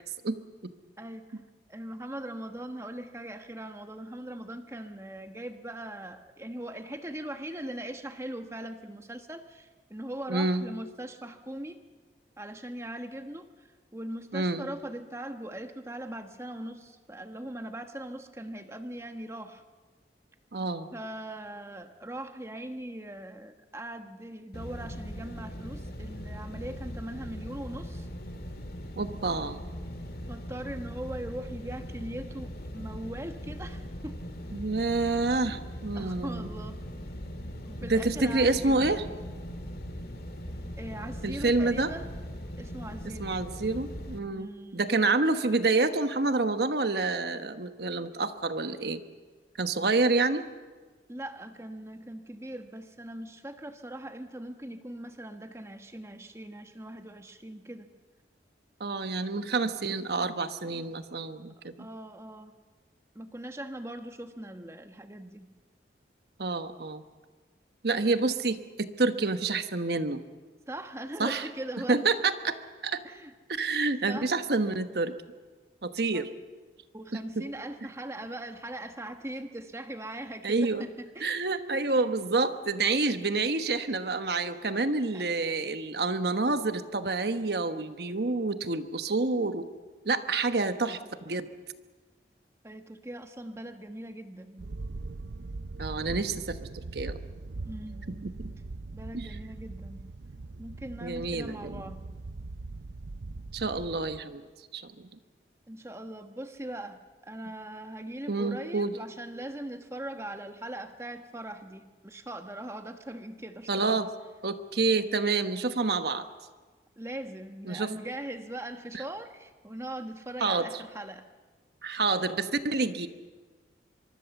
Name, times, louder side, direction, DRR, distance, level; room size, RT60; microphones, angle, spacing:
voice 1, 1.0-1.4 1.7-11.8 12.4-19.6 20.9-28.1 30.3-34.2 35.9-36.8 37.6-39.0 40.8-42.1 42.6-43.4 44.3-44.9 51.1-57.9 61.8-62.5 63.1-65.5 70.7-72.1 73.0-73.3 73.6-73.8 74.1-74.3 76.1-76.3 76.9-81.3 85.1-85.3 90.8-91.1 92.6-94.7 97.6-98.4 98.9-100.1 100.6-102.0 105.7-114.0 117.0-121.2, right 1 dB, 15° right, 7 dB, 1.2 m, -40 dB
voice 2, 10.3-10.6 14.3-14.7 20.5-20.9 29.0-29.6 34.5-36.5 37.8-39.0 41.2-41.9 43.2-49.0 49.6-50.4 58.8-61.9 66.4-67.0 67.8-70.2 71.2-71.4 71.9-72.6 72.8-73.0 73.6-75.1 75.8-76.3 77.4-77.5 80.4-80.8 81.2-89.7 90.0-91.0 91.2-91.5 95.8-97.2 98.2-98.5 99.1-99.3 101.0-101.8 103.5-104.4 104.7-105.1 108.3-108.9 113.7-114.1 114.4-116.2 117.6-117.9 118.9-119.0 120.4-120.7 121.8-123.1, right 3 dB, 65° right, 9 dB, 1.2 m, -28 dB
sound 1, 24.5-44.2, equal, 55° left, 2.2 m, -40 dB
sound 2, 94.6-104.2, right 3 dB, 80° right, 0.6 m, -41 dB
24.0 x 24.0 x 7.1 m, 1.4 s
head